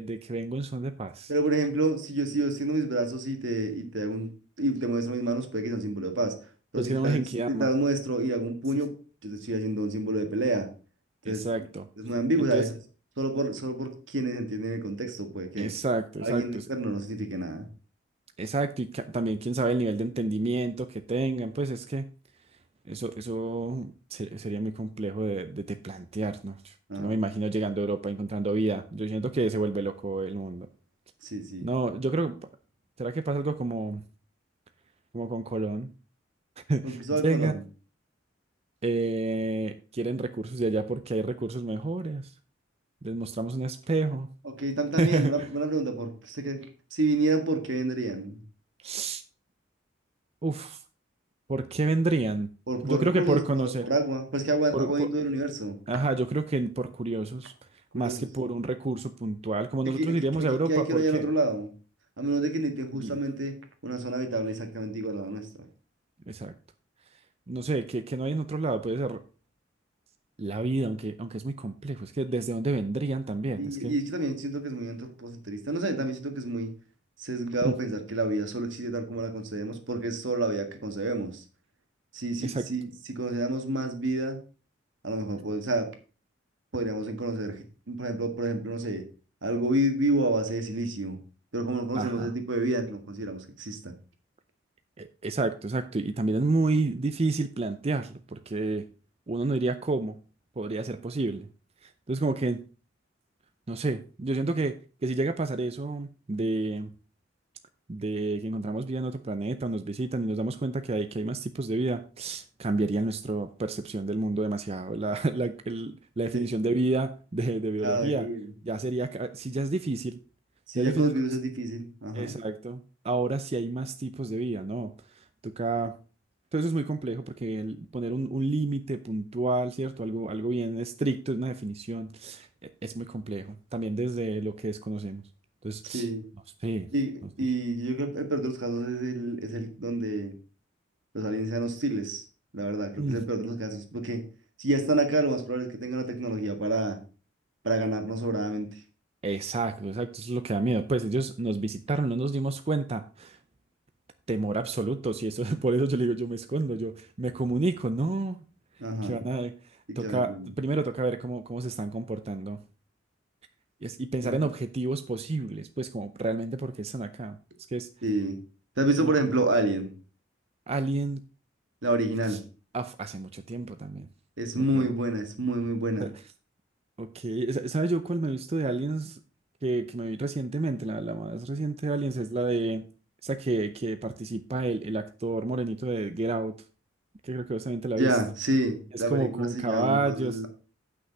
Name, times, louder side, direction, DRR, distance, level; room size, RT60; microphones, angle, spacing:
voice 1, 0.0-1.3 6.8-7.7 11.2-11.9 12.5-12.7 15.6-16.6 18.4-22.1 22.9-30.7 31.6-32.4 33.0-34.0 35.1-35.9 36.7-37.5 38.8-42.3 43.0-44.3 45.0-45.5 48.8-49.2 50.4-50.8 51.5-52.5 52.8-53.9 54.7-55.1 55.9-57.5 57.9-61.2 62.9-63.2 66.3-66.5 67.5-69.2 70.4-74.0 77.6-77.7 82.4-82.7 91.9-92.3 95.0-98.9 99.3-100.2 100.6-101.5 101.8-102.6 103.7-106.9 107.9-118.3 118.6-120.2 120.8-121.1 122.1-124.9 125.4-126.0 126.5-135.2 135.6-136.1 136.6-136.9 143.0-143.2 149.2-153.4 154.3-158.4 159.0-159.5 160.0-162.6 163.8-167.4 167.7-167.9 169.0-169.1 170.7-171.2 172.3-172.4 172.7-174.1 174.5-174.9 176.0-176.1 177.0-179.2 179.6-182.9 183.2-186.6 187.2-188.1 188.9-190.4, right 2 dB, 30° right, 10 dB, 0.5 m, -29 dB
voice 2, 1.3-4.3 4.6-6.4 6.7-7.2 7.5-8.9 9.2-10.7 11.3-11.5 12.0-12.8 13.2-15.7 16.2-17.7 26.9-27.1 31.2-31.6 36.8-37.5 44.6-48.4 52.7-53.4 53.8-55.8 57.9-58.3 59.8-61.7 62.2-63.6 63.8-65.6 73.6-76.8 77.2-81.4 82.1-84.4 85.0-85.9 86.7-89.0 89.4-91.2 91.5-93.9 116.6-116.8 117.8-118.5 120.7-122.4 135.9-136.3 136.9-140.4 141.1-142.2 142.5-144.3 144.6-147.0 147.6-148.7 158.8-159.2 159.9-160.5 164.2-164.5 168.0-168.4 168.8-169.9 171.8-172.4 174.4-176.1 188.0-190.5, right 2 dB, 85° right, 6 dB, 1.8 m, -29 dB
8.5 x 6.1 x 5.3 m, 0.35 s
head